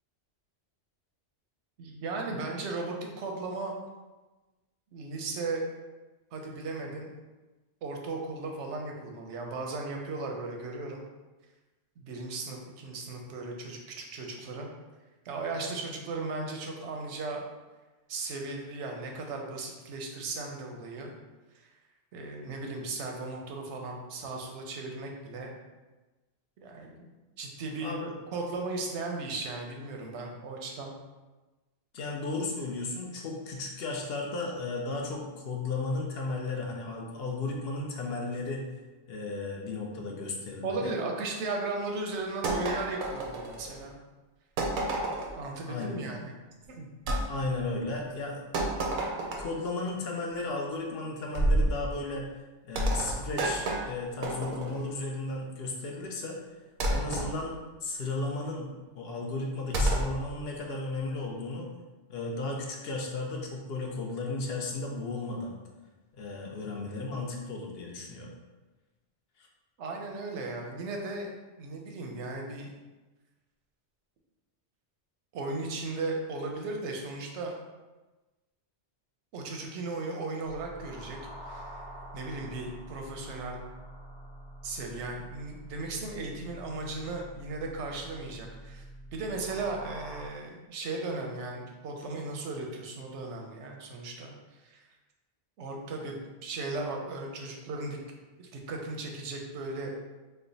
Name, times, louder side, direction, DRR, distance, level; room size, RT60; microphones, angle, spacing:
voice 1, 1.8-3.7 4.9-5.6 6.3-7.1 7.8-11.0 12.0-14.7 15.3-17.4 18.1-21.1 21.5-21.7 22.1-25.5 26.6-27.1 27.4-27.9 28.3-30.9 40.6-44.0 45.3-46.3 46.7-46.9 69.8-71.3 71.6-72.7 75.3-77.5 79.3-81.2 81.4-81.9 82.1-83.6 84.6-88.8 89.1-94.3 94.6-94.8 95.6-96.2 96.4-98.0 98.4-99.9, right 3 dB, 85° right, 1 dB, 0.9 m, -36 dB
voice 2, 27.8-28.2 31.9-38.6 39.1-40.9 45.7-46.0 47.3-48.4 49.4-52.3 52.7-56.4 56.9-58.7 58.9-61.7 62.1-65.6 66.1-68.3 69.4-69.5, left 3 dB, 65° left, 0 dB, 0.8 m, -34 dB
sound 1, 42.4-43.9 44.6-45.4 47.1-47.3 48.5-49.7 51.4-51.8 52.8-54.9 56.8-57.3 59.7-60.1, right 1 dB, 60° right, 0.6 m, -29 dB
sound 2, 80.4-90.3, right 1 dB, 35° left, 0.4 m, -46 dB
3.3 x 2.0 x 3.8 m, 1.2 s
omnidirectional pair, 1.1 m